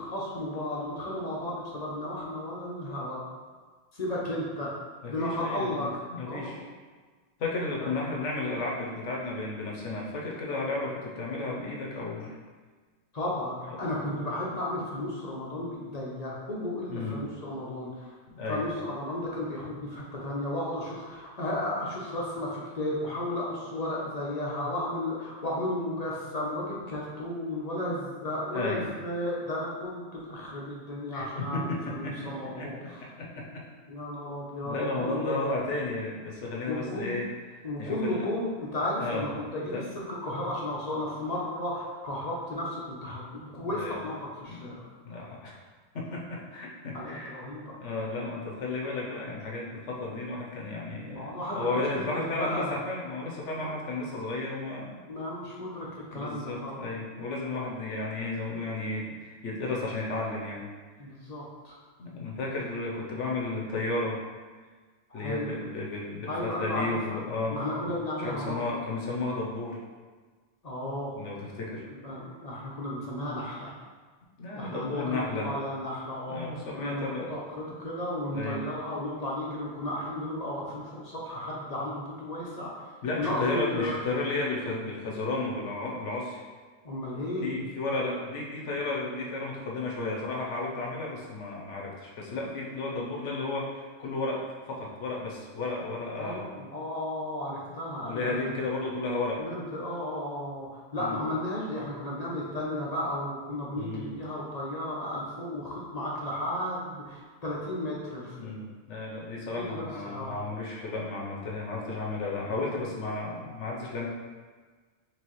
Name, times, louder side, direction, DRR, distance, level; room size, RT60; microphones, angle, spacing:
voice 1, 0.0-3.2 3.9-4.7 5.1-5.9 6.3-6.5 7.8-7.9 13.1-18.1 18.5-33.0 33.9-35.4 36.7-37.2 37.6-44.8 46.9-47.8 51.1-51.7 51.9-52.7 53.5-53.7 55.1-56.9 61.0-61.8 65.2-65.5 66.3-67.0 67.5-68.6 70.6-71.2 71.9-73.7 74.5-82.9 83.2-84.0 86.8-87.6 96.2-98.6 99.4-108.5 109.5-110.4, left 1 dB, 40° left, -5 dB, 0.7 m, -34 dB
voice 2, 5.0-6.6 7.4-12.4 13.7-13.8 16.9-17.2 18.3-18.6 28.5-28.8 31.1-32.3 32.5-33.6 34.6-38.2 39.0-39.2 39.7-39.8 43.7-44.1 44.5-44.7 45.0-45.6 45.9-47.4 47.8-55.1 56.1-60.7 62.0-64.2 65.1-69.8 71.1-71.8 74.4-75.5 76.3-77.3 77.7-77.8 78.3-78.6 83.0-86.4 87.4-96.4 98.0-99.4 101.0-101.2 103.7-104.1 108.4-114.1, left 2 dB, 80° left, -2 dB, 1.1 m, -33 dB
4.7 x 3.2 x 3.0 m, 1.4 s
omnidirectional pair, 1.2 m